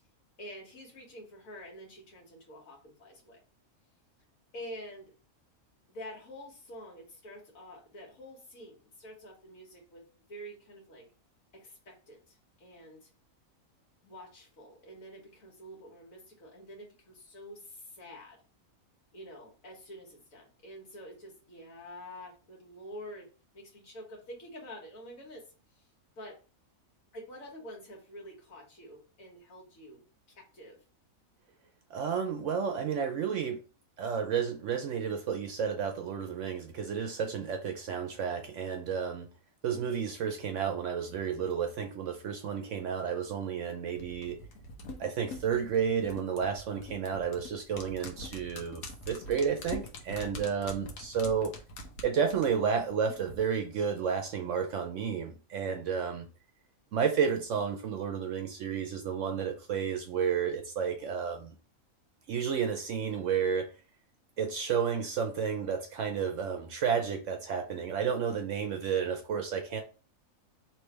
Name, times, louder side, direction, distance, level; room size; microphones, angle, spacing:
voice 1, 0.4-3.4 4.5-5.1 5.9-10.0 10.3-11.1 11.5-13.1 14.0-18.4 19.1-23.3 23.5-25.5 25.7-25.9 26.2-26.4 27.1-30.0 30.3-30.8 50.3-50.7, equal, 70° left, 1.9 m, -47 dB
voice 2, 31.9-33.6 34.0-39.3 39.6-44.4 45.0-51.5 52.0-56.3 56.9-61.5 62.3-63.7 64.4-69.8, right 7 dB, 65° right, 0.9 m, -31 dB
sound 1, 43.9-53.4 53.7-53.8, left 1 dB, 85° left, 1.3 m, -44 dB
3.3 x 3.2 x 4.4 m
omnidirectional pair, 1.5 m